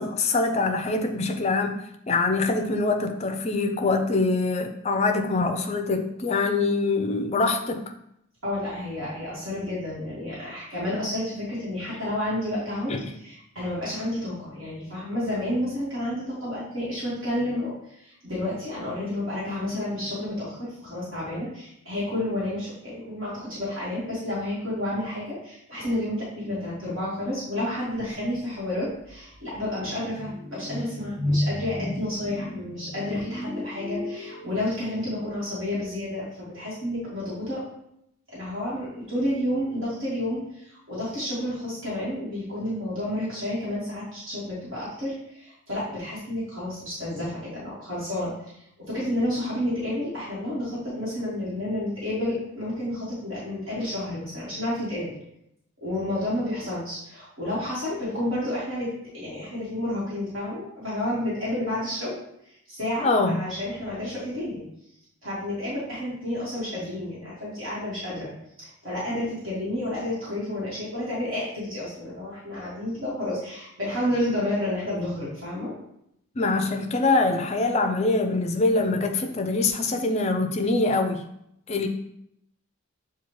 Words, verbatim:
أثّرت على حياتك بشكل عام؟ يعني خدت من وقت ترفيهِك، وقت قعدِك مع أسرتِك، يعني براحتك؟ آه لأ، هي هي أثّرت جدًا، يعني ح كمان أثّرت في فكرة إني حتى لو عندي وقت أقعد، أنا ما بيبقاش عندي طاقة، يعني فاهمة؟ زمان مثلًا كان عندي طاقة بقى أتناقش وأتكلم و دلوقتي أنا already بابقى راجعة مثلًا من الشغل متأخر، فخلاص تعبانة، هاكل وأنام ش ما أعتقدش بالحق أنام، بس لو هاكل وأعمل حاجة، باحس إن اليوم تقريبًا تلات أرباعه خلص، ولو حد دخّلني في حوارات، لأ بابقى مش قادرة فعلًا، بابقى مش قادرة أسمع، مش قادرة أدّي نصايح، مش قادرة أفيد حد بحاجة، ولو اتكلمت باكون عصبية بزيادة، فبتحسي إنِك مضغوطة اللي هو م طول اليوم ضغط اليوم، وضغط الشغل الخاص كمان بيكون الموضوع مُرهق شوية، كمان ساعات الشغل بتبقى أكتر، فلأ بتحسي إنِك خلاص مستنزفة كده، اللي هو خلصانة. وفكرة إن أنا وصحابي نتقابل، إحنا بنقعد نخطط مثلًا إننا نتقابل، ممكن نخطط ن نتقابل شهر مثلًا عشان نعرف نتقابل، والموضوع ما بيحصلش، ولو حصل بنكون برضه إحنا الات يعني إحنا الاتنين مرهقين فاهمة؟ فاللي هو بنتقابل بعد الشغل ساعة آه. عشان إحنا ما عندناش وقت تاني، فبنتقابل إحنا الاتنين أصلًا مش قادرين، يعني عارفة أنتِ قاعدة مش قادرة. فلا قادرة تتكلمي ولا قادرة تدخلي في مناقشات ولا تعملي أي activity أصلًا، اللي هو إحنا قاعدين كده وخلاص، بنحاول نرضي ضميرنا إن إحنا بنخرج، فاهمة؟ ما عشان كده الحياة العملية بالنسبة لي لمّا جات في التدريس حسّيت إنها روتينية أوي. ال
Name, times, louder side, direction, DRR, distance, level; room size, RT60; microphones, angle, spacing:
voice 1, 0.0-1.8 2.1-7.8 12.9-13.1 63.0-63.4 76.4-81.2 81.7-81.9, left 3 dB, 30° left, 6 dB, 0.4 m, -24 dB
voice 2, 8.4-12.9 13.2-37.6 38.3-48.3 48.8-55.1 55.8-62.1 62.7-64.6 65.2-68.3 68.6-75.7, left 1 dB, 65° right, -8 dB, 1.5 m, -30 dB
sound 1, 28.5-28.6 29.0-35.1, left 1 dB, 20° right, 1.2 m, -33 dB
7.1 x 2.4 x 3.0 m, 0.76 s
head